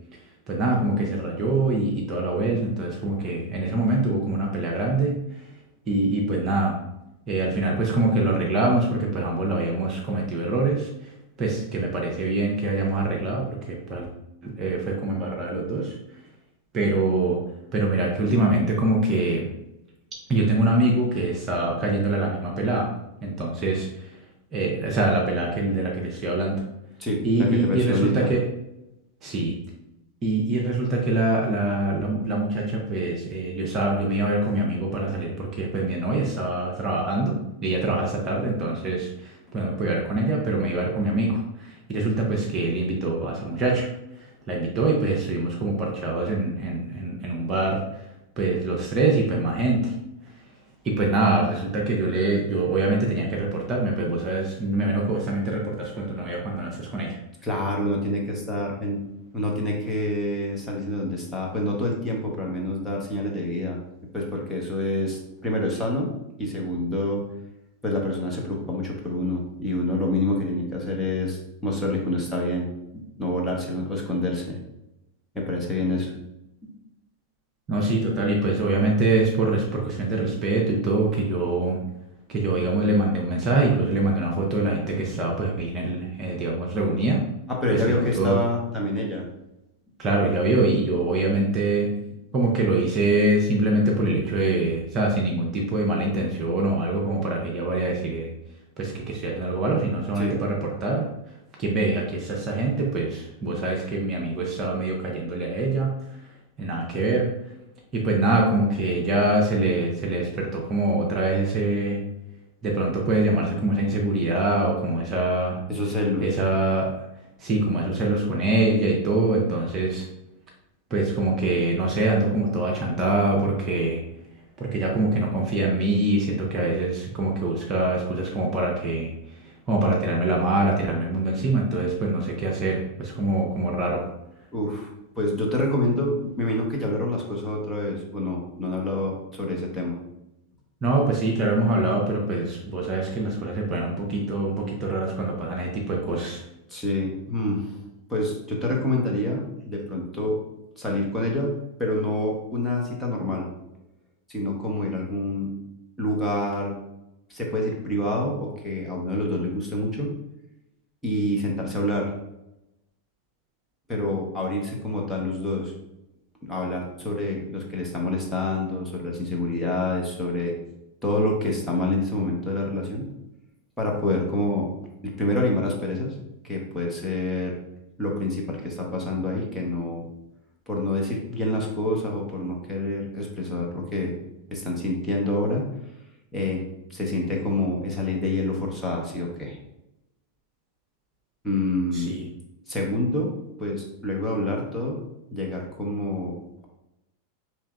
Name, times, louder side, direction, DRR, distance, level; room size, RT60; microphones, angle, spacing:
voice 1, 0.5-5.4 5.9-6.8 7.3-11.1 11.4-14.1 14.4-16.0 16.7-17.4 17.7-19.5 20.3-22.9 23.2-24.2 24.5-26.6 27.2-28.4 29.2-29.5 30.2-37.4 37.6-48.1 48.4-49.9 50.8-57.2 77.7-81.8 82.3-87.2 87.7-88.4 90.0-91.9 92.3-98.3 98.8-101.1 101.6-105.9 106.6-107.3 107.9-112.0 112.6-115.6 116.2-117.1 117.4-120.1 120.9-124.0 124.6-134.0 140.8-146.4 191.9-192.3, right 2 dB, 25° right, -1 dB, 0.7 m, -24 dB
voice 2, 27.0-28.3 57.4-59.0 59.3-63.8 64.1-66.1 66.4-67.2 67.8-72.7 72.9-74.6 75.3-76.1 76.6-76.7 87.5-89.3 100.2-100.4 115.7-116.3 134.5-134.9 135.2-140.0 146.7-147.7 148.1-150.4 150.8-153.5 154.3-155.5 156.0-156.8 157.3-160.1 161.0-162.1 163.9-165.7 166.4-170.5 171.0-173.1 173.8-174.7 175.0-176.2 176.4-177.6 178.0-180.1 180.7-184.1 184.5-185.7 186.3-186.6 186.9-189.6 191.4-192.1 192.7-195.0 195.3-196.3, left 1 dB, 5° left, -3 dB, 1.0 m, -27 dB
4.5 x 3.0 x 2.4 m, 0.87 s
figure-of-eight pair, 90°, 0 cm